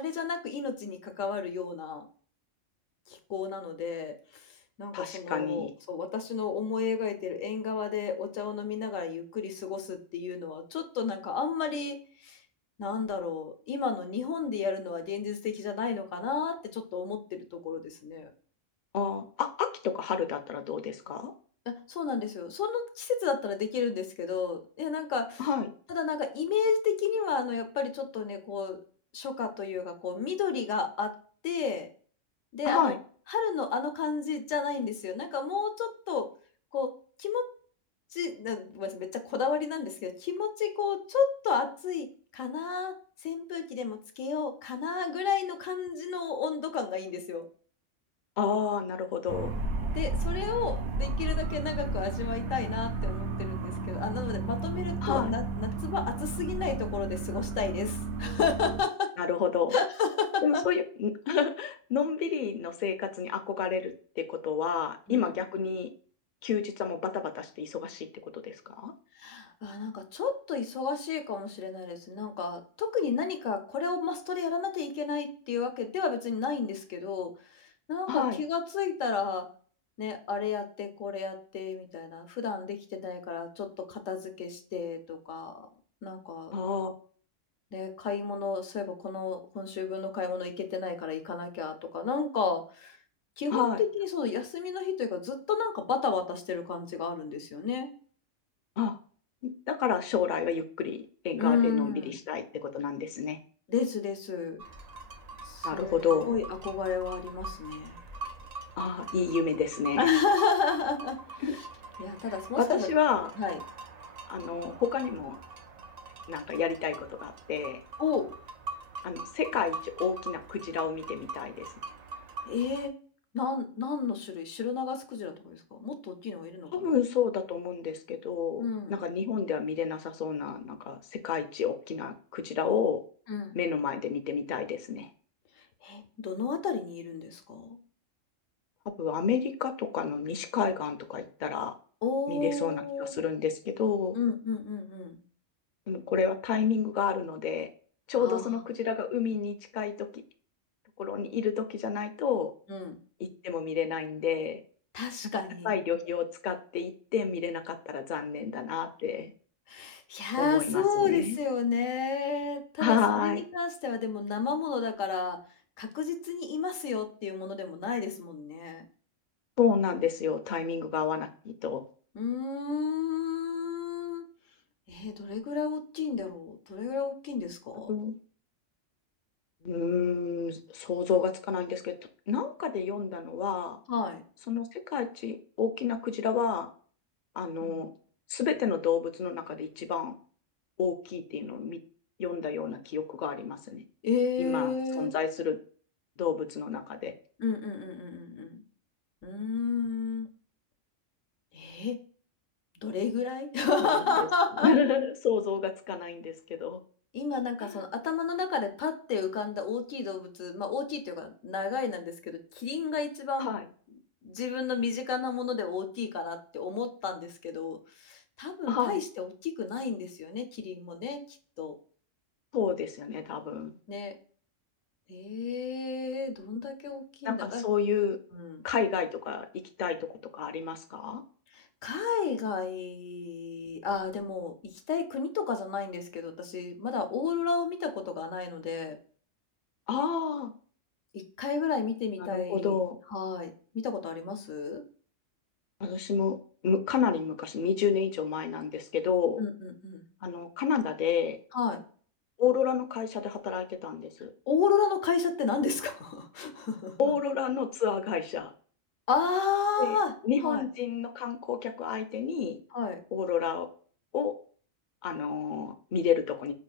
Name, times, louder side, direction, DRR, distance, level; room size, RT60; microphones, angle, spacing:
voice 1, 0.0-2.1 3.1-4.1 4.8-12.0 12.2-12.4 12.8-18.3 21.7-25.4 25.9-28.8 29.1-31.1 31.4-31.9 32.5-33.0 33.3-36.3 36.7-37.5 38.1-42.1 42.3-42.9 43.2-47.5 49.9-59.1 59.7-60.6 65.1-65.3 69.2-79.5 80.0-85.7 86.0-86.6 87.7-93.0 93.4-97.9 101.4-102.2 103.7-104.6 105.4-108.0 110.0-111.2 112.0-112.9 113.4-113.6 118.0-118.3 122.5-122.9 123.3-126.9 128.6-129.0 133.3-133.6 135.8-137.8 142.0-143.1 144.1-145.2 148.2-148.6 152.7-153.0 154.9-155.8 159.7-165.4 165.8-168.8 172.1-174.2 174.9-177.9 183.9-184.2 187.6-187.8 194.0-195.1 197.4-198.6 199.2-200.3 201.5-202.0 202.8-204.7 207.1-213.6 214.2-221.2 221.6-221.8 223.9-224.1 225.1-227.7 228.3-228.6 231.5-239.0 241.1-242.8 243.1-244.8 249.4-250.0 251.5-251.8 254.5-257.1 259.1-260.1 260.4-260.6 262.7-263.0, left 6 dB, 85° left, 8 dB, 1.1 m, -32 dB
voice 2, 4.9-5.7 18.9-21.3 25.4-25.7 32.6-33.0 48.4-49.5 55.0-55.3 59.2-59.8 60.4-65.9 66.4-68.1 68.4-68.9 78.1-78.4 86.5-86.9 93.5-93.8 98.8-99.0 99.4-103.4 105.6-106.4 108.8-110.0 111.4-111.6 112.6-113.3 114.3-115.4 116.3-117.8 119.0-121.7 126.7-133.0 133.5-135.1 139.0-141.7 142.3-144.2 145.9-147.7 148.1-150.1 151.0-152.5 153.4-154.6 155.6-159.3 160.4-161.4 162.8-163.4 169.6-171.8 177.9-178.1 179.6-182.0 182.3-183.8 184.5-186.7 187.4-187.9 188.3-190.1 190.8-191.8 192.2-193.8 194.4-195.6 196.2-197.1 203.8-204.3 204.6-206.8 207.6-207.8 213.4-213.6 218.7-219.0 222.5-223.7 227.2-228.2 228.6-229.5 229.8-230.0 230.3-231.2 239.9-240.5 242.2-243.0 245.8-246.3 246.6-249.4 250.2-251.4 252.4-254.3 257.0-258.5 259.8-260.0 260.2-262.6 263.1-263.7 264.1-264.3 265.0-266.5, left 7 dB, 60° left, 7 dB, 0.5 m, -30 dB
sound 1, 49.3-58.8, right 3 dB, 65° right, 0.8 m, -33 dB
sound 2, 104.6-122.9, right 2 dB, 85° right, 0.3 m, -43 dB
4.8 x 2.7 x 2.3 m, 0.43 s
omnidirectional pair, 1.3 m